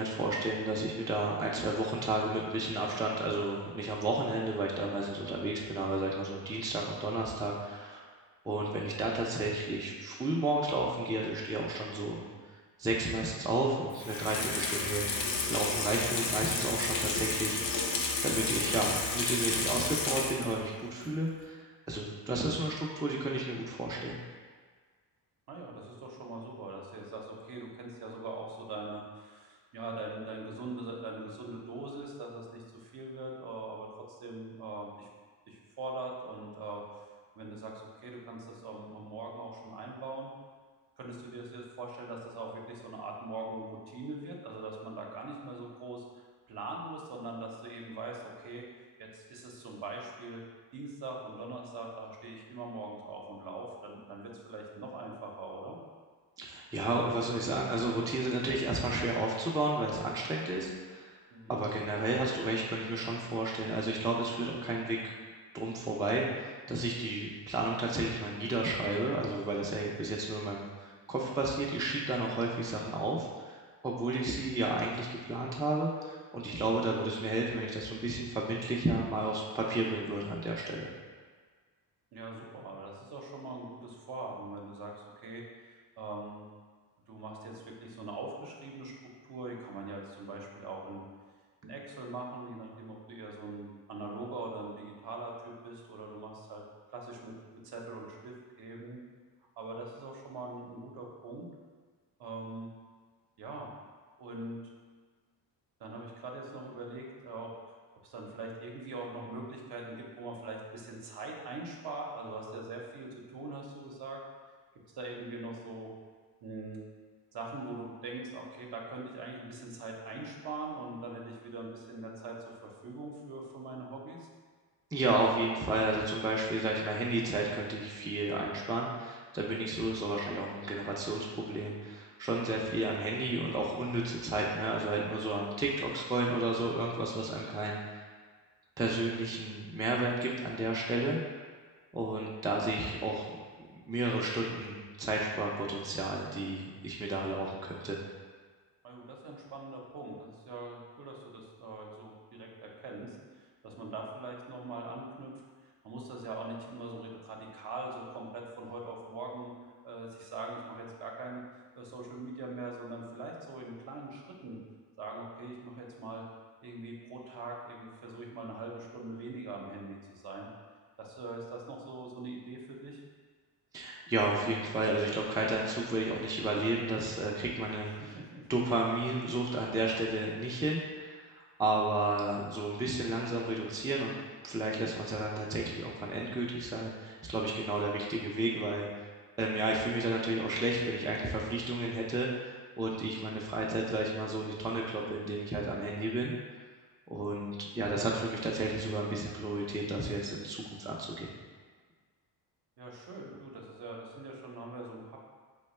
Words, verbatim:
vorstellen, dass ich mir da ein, zwei Wochentage mit ein bisschen Abstand, also nicht am Wochenende, weil ich da meistens unterwegs bin, aber sag ich mal so Dienstag und Donnerstag. Und wenn ich da tatsächlich früh morgens laufen gehe, also ich stehe auch schon so um sechs meistens auf und eine Dreiviertelstunde laufen reicht mir meistens auch schon tatsächlich, damit ich ja mittelmäßig ausgepowert bin, aber mich gut fühle. Also das ist so eine Struktur, die könnte ich mir gut vorstellen. Ah ja, das ist doch schon mal super, dass du jetzt sagst, okay, du kennst ja sogar auch so deine, ja, dein, dein gesunde, deine gesunde Dosis, dass es nicht zu viel wird, äh, aber trotzdem äh, dich, dich fordert. Und äh, wenn du sagst, okay, du kannst das am, am Morgen auch schon einbauen, könntest du dir das jetzt vorstellen, dass das auch wirklich so eine Art Morgenroutine wird? Also dass man da gar nicht mehr so groß planen muss, sondern dass du eben weißt, okay, jetzt ist es zum Beispiel Dienstag und Donnerstag, da stehe ich immer morgens auf und laufe, dann, dann wird es vielleicht noch einfacher, oder? Ja, und was soll ich sagen? Also Routinen sind natürlich erstmal schwer aufzubauen, weil es anstrengend ist. Mhm. Aber generell hast du recht, könnte ich mir schon vorstellen. Also ich glaube, es führt auch kein Weg drum vorbei, dass ich die Planung tatsächlich mal niederschreibe. Also weil das ja bis jetzt nur in meinem Kopf passiert. Ich schiebe dann auch häufig Sachen auf, obwohl ich sie ja eigentlich geplant habe. Und ich glaube, da würde es mir helfen, wenn ich das so ein bisschen verbindlicher mal aufs Papier bringen würde an der Stelle. Ja, super. Aber das ist auch schon mal ein gutes Vorhaben, wenn du sagst, okay, ähm, du machst jetzt wirklich so eine aufgeschriebene Struktur, die kann man ja jetzt zum Beispiel auch in, in Excel machen, je nachdem, ob du eher so ein analoger oder ein digitaler Typ bist oder du machst halt klassisch mit, mit Zettel und Stift eben. Aber das ist auch schon mal ein, ein guter Punkt. Ähm, ja, und dann habe ich gerade jetzt noch überlegt, äh, ob ob es dann vielleicht irgendwie auch noch Möglichkeiten gibt, wo man vielleicht ein bisschen Zeit einspart. Also du hast ja sehr viel zu tun, hast du gesagt. Gibt es da irgendwie noch so mh, Sachen, wo du denkst, okay, da könnte ich eigentlich ein bisschen Zeit einsparen und dann hätte ich wieder ein bisschen mehr Zeit zur Verfügung für, für meine Hobbys? Ja, auf jeden Fall. Also zum Beispiel, sag ich mal, Handyzeit könnte ich viel einsparen. Da bin ich so, ist aber wahrscheinlich auch ein Generationsproblem. Schon sehr viel am Handy und auch unnütze Zeit, ne? Also halt nur so am TikTok scrollen oder so, irgendwas, was einem keinen persönlichen Mehrwert gibt an der Stelle. Und da sehe ich auch mehrere Stunden Zeitsparpotenzial, die ich mir da erlauben könnte. Also das ist ja ein spannender Punkt. Das ist ja cool, dass du das äh, so direkt erkennst, dass man da vielleicht nochmal anknüpft. Man muss das ja auch nicht immer so radikal, so komplett von heute auf morgen äh, sich sagen, ich mache jetzt gar kein äh, Social Media mehr, sondern vielleicht so in kleinen Schritten sagen, okay, ich mache jetzt mal irgendwie pro Tag, irgendwie versuche ich mal eine halbe Stunde weniger am Handy zu sein. Das, äh, ist das noch so, so eine Idee für dich? Ja, auf jeden Fall. Also ich glaube, kalter Entzug würde ich auch nicht überleben. Das äh, kriegt meine Dopaminsucht an der Stelle nicht hin. Aber so ein bisschen langsam reduzieren und vielleicht lässt man es ja dann tatsächlich irgendwann endgültig sein, ist, glaube ich, genau der richtige Weg, weil ähm, ja, ich fühle mich dann natürlich auch schlecht, wenn ich eigentlich Verpflichtungen hätte und ich meine Freizeit, sag ich mal, so in die Tonne kloppe, indem ich halt am Handy bin. Und ja, das hat für mich tatsächlich sogar ein bisschen Priorität, das jetzt in Zukunft anzugehen. Ja, schön. Du, das ist ja, das sind ja schon, haben wir so ein paar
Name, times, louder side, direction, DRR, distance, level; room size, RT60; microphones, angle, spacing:
voice 1, 0.0-8.0 8.4-12.3 12.8-15.1 15.5-17.6 18.2-21.6 21.9-24.2 56.4-61.2 61.5-65.1 65.5-73.6 73.8-80.9 124.9-138.0 138.8-141.2 141.9-143.3 143.9-148.0 173.7-178.2 178.5-184.1 184.4-188.9 189.4-196.3 197.1-201.3, right 2 dB, 10° right, -2 dB, 0.4 m, -32 dB
Water tap faucet / Sink (filling or washing), 13.9-20.7 21.0-21.1, left 3 dB, 70° left, 0.7 m, -32 dB
voice 2, 25.5-35.1 35.5-37.1 37.4-40.3 41.0-46.0 46.5-48.6 49.0-50.4 50.7-55.8 61.3-61.6 82.1-86.5 87.1-88.9 89.3-91.0 91.6-96.6 96.9-97.3 97.6-99.0 99.6-101.5 102.2-102.7 103.4-103.7 104.2-104.6 105.8-107.8 108.0-114.2 114.9-115.9 116.4-116.8 117.3-122.4 122.6-124.3 148.8-159.5 159.8-161.4 161.7-164.6 165.0-166.2 166.6-170.5 171.0-173.0 178.0-178.5 202.8-205.2, right 2 dB, 60° right, 0 dB, 0.7 m, -42 dB
2.8 x 2.2 x 4.1 m, 1.5 s
cardioid pair, 75°, 43 cm